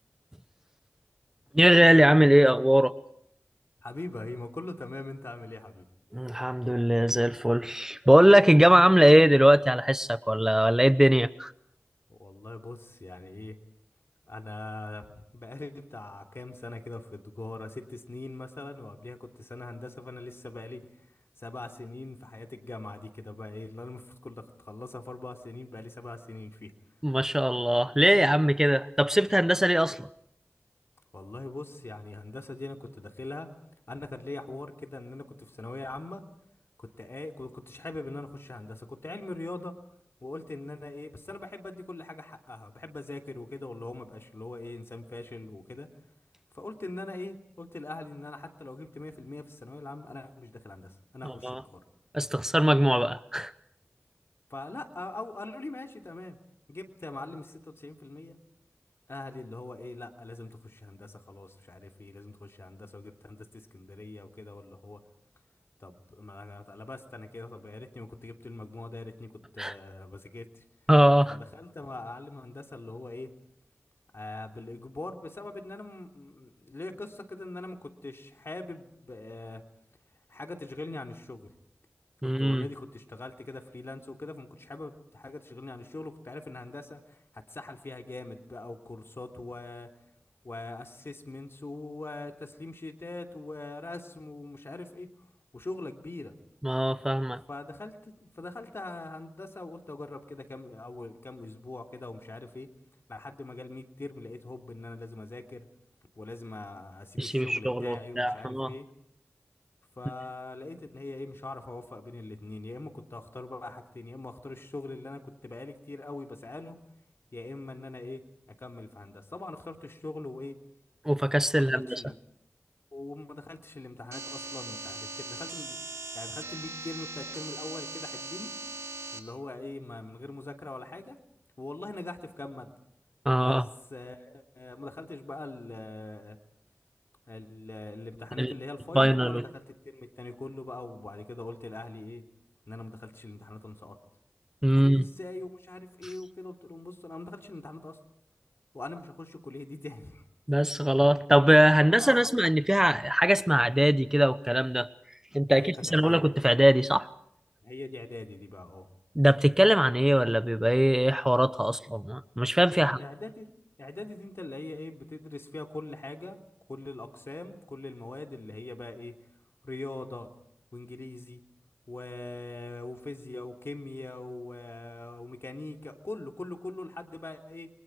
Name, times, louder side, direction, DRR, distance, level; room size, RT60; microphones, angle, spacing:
voice 1, 1.5-2.9 6.1-11.5 27.0-30.1 51.2-51.6 52.1-53.5 69.6-69.7 70.9-71.4 82.2-82.6 96.6-97.4 107.2-108.7 121.0-122.0 133.2-133.6 138.4-138.5 138.9-139.4 144.6-145.0 150.5-154.9 155.3-157.1 159.1-163.0, equal, 10° right, 13 dB, 0.9 m, -22 dB
voice 2, 3.8-5.9 12.1-13.6 14.3-20.8 21.4-26.7 31.1-33.5 33.9-36.2 36.8-39.7 40.2-45.9 46.5-51.8 54.5-56.4 56.7-58.4 59.1-65.0 65.8-70.6 71.3-73.3 74.1-79.6 80.3-81.5 82.2-89.9 90.4-95.1 95.5-96.3 97.5-102.7 103.1-105.7 106.2-108.9 110.0-116.8 117.3-118.2 118.6-120.6 121.5-122.1 122.9-125.8 126.1-128.5 129.1-131.2 131.6-132.7 133.4-133.6 133.9-136.4 137.3-142.2 142.7-144.0 144.7-148.0 148.7-150.2 151.8-152.4 155.5-156.4 157.6-158.9 162.7-163.5 163.8-166.4 166.7-169.1 169.6-170.3 170.7-171.4 171.9-177.7, left 2 dB, 60° left, 3 dB, 3.2 m, -42 dB
sound 1, 124.1-129.2, right 3 dB, 85° right, 2.6 m, -40 dB
28.5 x 25.0 x 4.8 m, 0.71 s
wide cardioid pair, 40°, 5 cm